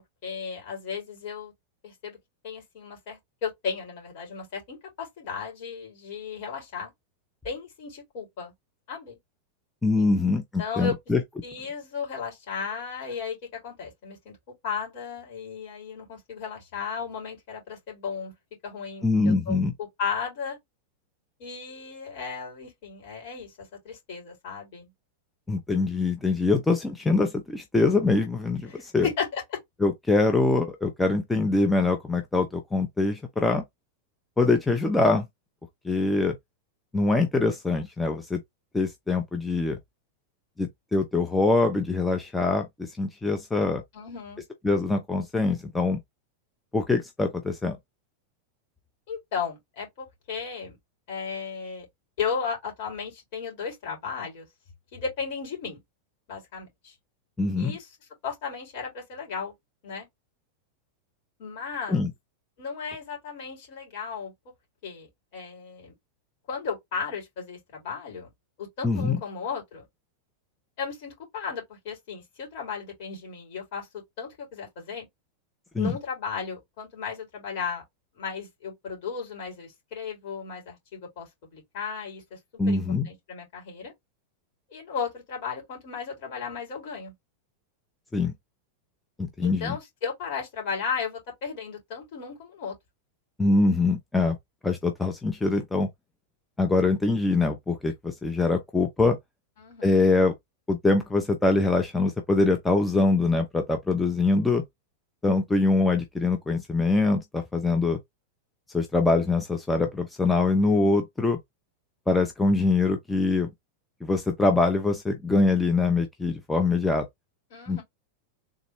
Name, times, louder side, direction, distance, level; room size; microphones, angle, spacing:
voice 1, 0.2-1.5 1.8-2.2 2.4-6.9 7.4-8.5 8.9-9.2 10.0-10.1 10.6-11.0 11.4-14.4 14.6-18.3 18.6-20.6 21.4-24.9 28.7-29.6 43.9-44.4 49.1-50.8 51.1-51.9 52.2-54.5 54.9-55.8 56.3-56.9 57.6-57.9 58.2-59.5 59.8-60.1 61.4-62.0 62.6-64.3 64.8-65.9 66.5-68.3 68.6-69.9 70.8-75.1 75.7-77.8 78.1-82.4 82.7-83.9 84.7-87.1 89.4-92.7 99.6-100.1 117.5-117.8, left 6 dB, 50° left, 2.7 m, -35 dB
voice 2, 9.8-11.2 19.0-19.7 25.5-29.1 29.8-33.6 34.4-35.3 35.8-36.3 36.9-38.4 38.7-39.8 40.6-43.8 44.6-46.0 46.7-47.8 57.4-57.8 61.9-62.1 68.8-69.2 75.7-75.9 82.6-83.1 88.1-88.3 89.2-89.8 93.4-94.4 94.6-95.9 96.6-99.2 99.8-100.3 100.7-104.6 105.2-108.0 108.7-111.4 112.1-113.5 114.0-117.0 117.7-117.8, left 3 dB, 10° left, 0.7 m, -23 dB
3.6 x 2.9 x 3.0 m
figure-of-eight pair, 90°, 0 cm